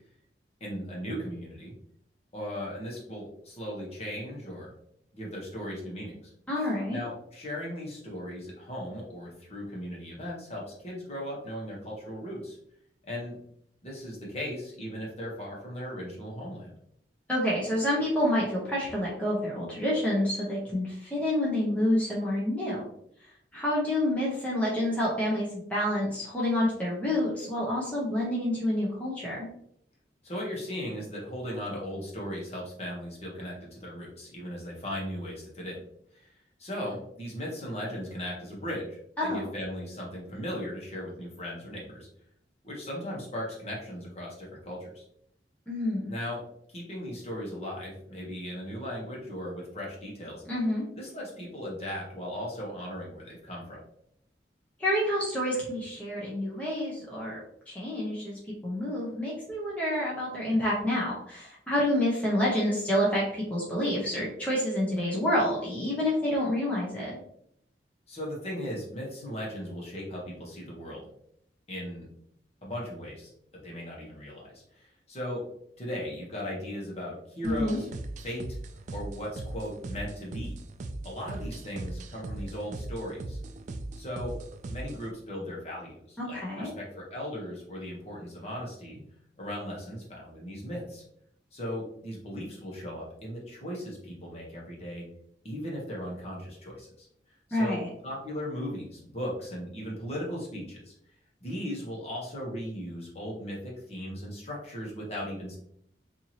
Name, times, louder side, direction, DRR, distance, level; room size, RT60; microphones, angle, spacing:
voice 1, 0.6-1.7 2.3-4.7 5.1-6.3 6.9-12.6 13.1-13.4 13.8-16.7 30.2-35.8 36.1-36.3 36.6-42.1 42.6-45.0 46.1-46.4 46.7-50.4 51.0-53.8 68.1-71.1 71.7-72.1 72.6-73.3 73.6-75.4 75.8-77.9 78.2-78.4 78.9-80.5 81.0-83.4 84.0-84.3 84.7-89.0 89.4-91.0 91.5-95.0 95.4-97.1 97.5-100.9 101.4-103.6 103.9-105.6, equal, 35° left, -3 dB, 1.2 m, -37 dB
voice 2, 6.5-7.0 17.3-22.8 23.5-29.4 39.2-39.4 45.7-46.1 50.4-50.8 54.8-57.4 57.7-67.2 77.4-77.8 86.2-86.7 97.5-97.9, left 1 dB, 10° left, -6 dB, 0.9 m, -28 dB
sound 1, 77.4-85.1, right 2 dB, 45° right, 0.3 m, -39 dB
4.5 x 2.8 x 2.9 m, 0.69 s
head